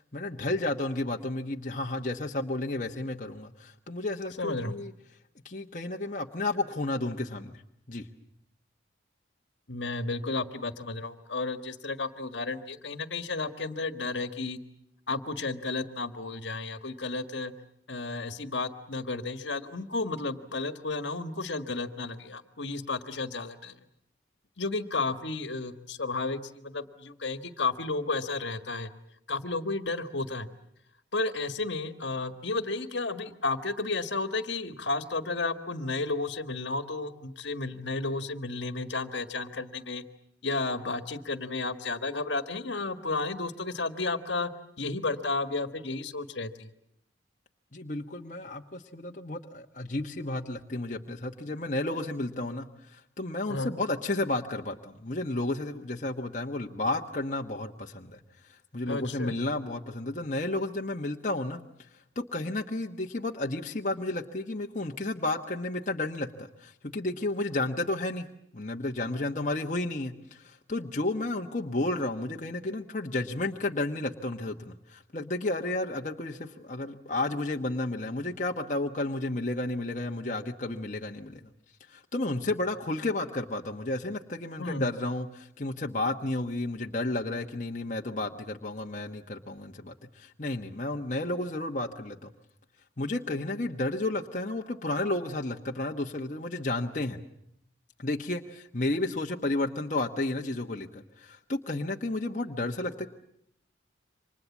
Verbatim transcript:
मैं ना ढल जाता हूँ उनकी बातों में कि हाँ हाँ जैसा सब बोलेंगे वैसे ही मैं करूँगा। तो मुझे ऐसा लगता है समझ रहा हूँ। कि कि कहीं ना कहीं मैं अपने आप को खोना दूँ उनके सामने। जी। मैं बिल्कुल आपकी बात समझ रहा हूँ और जिस तरह का आपने उदाहरण दिया कहीं न कहीं शायद आपके अंदर डर है कि आप कुछ शायद गलत ना बोल जाएँ या कोई गलत अ, ऐसी बात ना कर दें शायद उनको मतलब गलत हो या ना हो उनको शायद गलत ना लगे। आपको इस बात का शायद ज़्यादा डर है। जो कि काफ़ी अ, स्वाभाविक सी मतलब यूँ कहें कि काफ़ी लोगों को ऐसा रहता है, काफ़ी लोगों को ये डर होता है। पर ऐसे में अ, ये बताइए कि क्या अभी आपके साथ कभी ऐसा होता है कि ख़ास तौर पे अगर आपको नए लोगों से मिलना हो तो उनसे मिल नए लोगों से मिलने में, जान-पहचान करने में या बातचीत करने में आप ज़्यादा घबराते हैं या पुराने दोस्तों के साथ भी आपका यही बर्ताव या फिर यही सोच रहती है? जी, बिल्कुल, मैं आपको सही बताऊँ तो बहुत अ, अजीब-सी बात लगती है मुझे अपने साथ कि जब मैं नए लोगों से मिलता हूँ ना, तो मैं उनसे हाँ, बहुत अच्छे से बात कर पाता हूँ। मुझे लोगों से जैसे आपको बताया मेरे को बात करना बहुत पसंद है। मुझे लोगों से अच्छा। मिलना बहुत पसंद है, तो नए लोगों से जब मैं मिलता हूँ ना, तो कहीं न कहीं देखिए बहुत अजीब-सी बात मुझे लगती है कि मेरे को उनके साथ बात करने में इतना डर नहीं लगता। क्योंकि देखिए वो मुझे जानते तो है नहीं, उन्होंने अभी तक जान-पहचान तो हमारी हुई नहीं है। तो जो मैं उनको बोल रहा हूँ, मुझे कहीं न कहीं ना थोड़ा जजमेंट का डर नहीं लगता उनके साथ उतना। लगता है कि अरे यार अगर कोई जैसे अगर आज मुझे एक बंदा मिला है मुझे क्या पता वो कल मुझे मिलेगा नहीं मिलेगा या मुझे आगे कभी मिलेगा नहीं मिलेगा। तो मैं उनसे बड़ा खुल के बात कर पाता हूँ। मुझे ऐसे नहीं लगता कि मैं उनसे हुँ, डर रहा हूँ कि मुझसे बात नहीं होगी, मुझे डर लग रहा है कि नहीं नहीं मैं तो बात नहीं कर पाऊंगा, मैं नहीं कर पाऊंगा इनसे बातें। नहीं नहीं, मैं उन नए लोगों से ज़रूर बात कर लेता हूँ। मुझे कहीं ना कहीं डर जो लगता है ना वो अपने पुराने लोगों के साथ लगता है, पुराने दोस्तों से लगता है जो मुझे जानते हैं। देखिए, मेरी भी सोच में परिवर्तन तो आता ही है ना चीज़ों को लेकर। तो कहीं न कहीं मुझे बहुत डर सा लगता है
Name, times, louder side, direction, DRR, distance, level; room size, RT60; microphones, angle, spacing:
voice 1, 0.0-4.9 5.4-7.6 7.9-8.1 47.7-58.2 58.5-61.6 62.1-68.3 68.5-81.5 81.9-92.3 93.0-97.2 98.0-103.1, left 2 dB, 40° left, 1 dB, 1.2 m, -32 dB
voice 2, 4.4-4.8 9.7-14.6 15.1-17.5 17.9-23.7 24.6-28.9 29.3-30.5 31.1-40.0 40.4-44.5 44.8-46.7 53.5-53.7 58.9-59.3 84.6-84.9, left 3 dB, 70° left, 10 dB, 1.6 m, -32 dB
29.0 x 25.5 x 7.3 m, 0.75 s
head